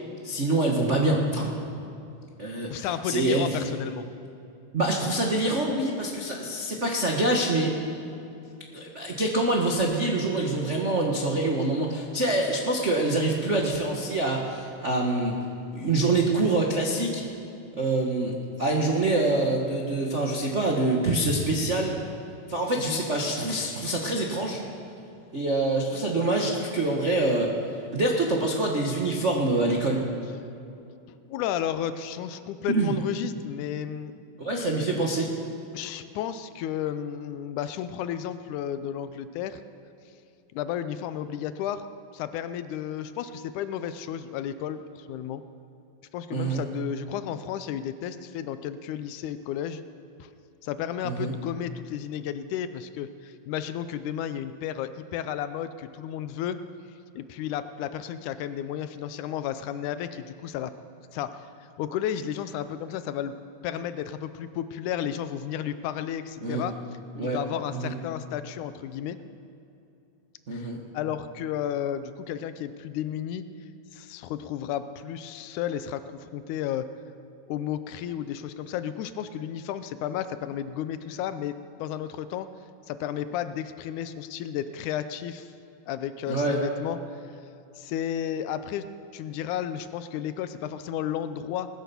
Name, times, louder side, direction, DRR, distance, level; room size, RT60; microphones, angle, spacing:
voice 1, 0.2-1.6 2.4-3.7 4.7-7.7 8.7-15.3 15.7-17.2 17.8-22.0 22.5-24.6 25.3-27.5 27.9-30.0 32.7-32.9 34.4-35.3 46.3-46.6 51.0-51.3 66.4-66.6 67.2-67.4 67.7-67.9 70.5-70.8 86.3-86.6, right 2 dB, 80° right, 0 dB, 0.6 m, -25 dB
voice 2, 2.7-4.1 22.9-23.0 31.1-34.1 35.7-39.6 40.5-41.9 42.1-45.4 46.1-49.8 50.2-50.3 50.6-56.6 57.2-60.7 61.1-61.4 61.8-63.4 63.6-66.8 67.2-69.2 70.5-70.7 70.9-73.4 73.9-76.9 77.5-82.5 82.9-85.5 85.9-87.0 87.8-88.8 89.1-91.7, left 10 dB, 80° left, 12 dB, 2.0 m, -33 dB
19.5 x 10.0 x 6.9 m, 2.7 s
omnidirectional pair, 3.6 m